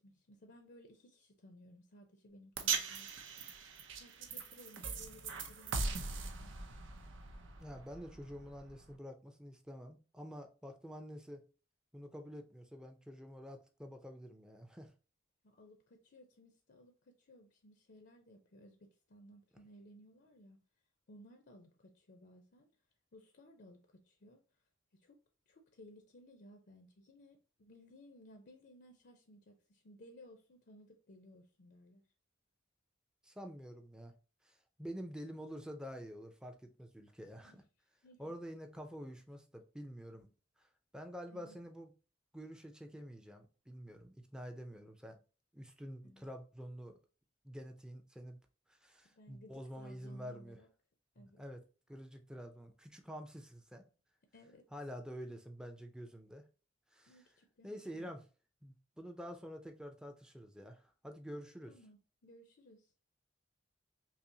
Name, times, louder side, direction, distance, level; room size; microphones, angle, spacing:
voice 1, 0.0-3.1 4.0-6.6 15.4-20.6 21.1-22.7 23.1-24.4 24.9-25.2 25.5-32.1 37.2-37.6 38.0-38.3 41.3-41.6 46.0-46.3 49.0-50.7 51.1-51.4 54.3-54.7 57.1-58.2 61.6-62.9, equal, 60° left, 0.6 m, -59 dB
sound 1, 2.6-8.9, right 4 dB, 75° right, 0.6 m, -41 dB
voice 2, 7.6-11.4 11.9-14.9 33.2-34.1 34.4-37.6 38.2-40.3 40.6-40.7 40.9-41.9 42.3-45.2 45.5-46.9 47.4-48.4 48.7-50.6 51.2-51.6 51.9-53.8 54.7-56.4 56.9-57.1 57.6-58.2 58.6-61.7, equal, 5° right, 0.5 m, -48 dB
5.5 x 2.0 x 2.6 m
head